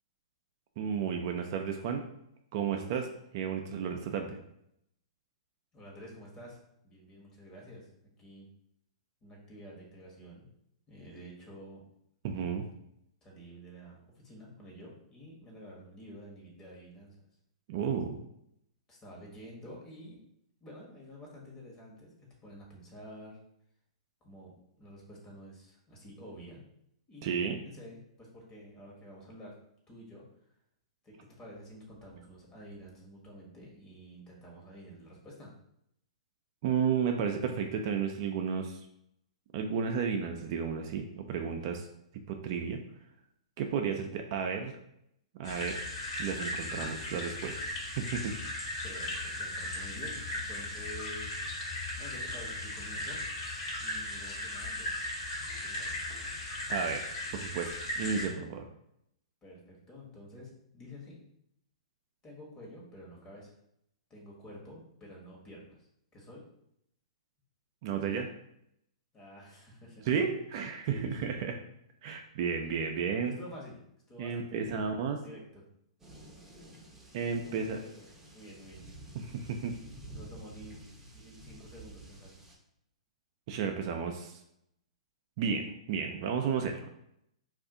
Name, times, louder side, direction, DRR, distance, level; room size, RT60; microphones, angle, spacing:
voice 1, 0.8-2.0 2.5-3.1 3.3-4.4 12.2-12.6 17.7-18.2 27.2-27.6 36.6-38.8 39.5-41.9 42.3-42.8 43.6-44.7 45.4-45.8 46.2-47.5 48.0-48.3 56.7-57.1 57.3-57.7 58.0-58.7 67.8-68.3 70.1-71.5 72.0-73.3 74.2-75.2 77.1-77.8 79.2-79.7 83.5-84.3 85.4-86.9, right 6 dB, 45° right, 4 dB, 0.4 m, -32 dB
voice 2, 5.7-6.6 6.8-7.9 8.2-8.5 9.2-10.5 10.9-11.8 13.2-17.2 18.9-20.2 20.6-22.1 22.4-23.4 24.2-26.6 27.1-27.3 27.6-29.5 29.9-30.3 31.0-35.5 48.8-51.5 52.0-54.9 55.6-56.0 59.4-61.2 62.2-63.5 64.1-65.8 66.1-66.4 69.1-70.1 70.8-71.3 73.2-73.8 74.1-74.9 75.2-75.6 77.4-78.1 78.3-78.8 80.1-80.8 81.1-82.4, equal, 20° left, -3 dB, 1.2 m, -49 dB
sound 1, 45.4-58.3, left 1 dB, 55° left, 1.3 m, -37 dB
sound 2, 76.0-82.6, right 1 dB, 10° right, 0.7 m, -50 dB
2.5 x 2.4 x 3.7 m, 0.76 s
hypercardioid pair, 125°, 3 cm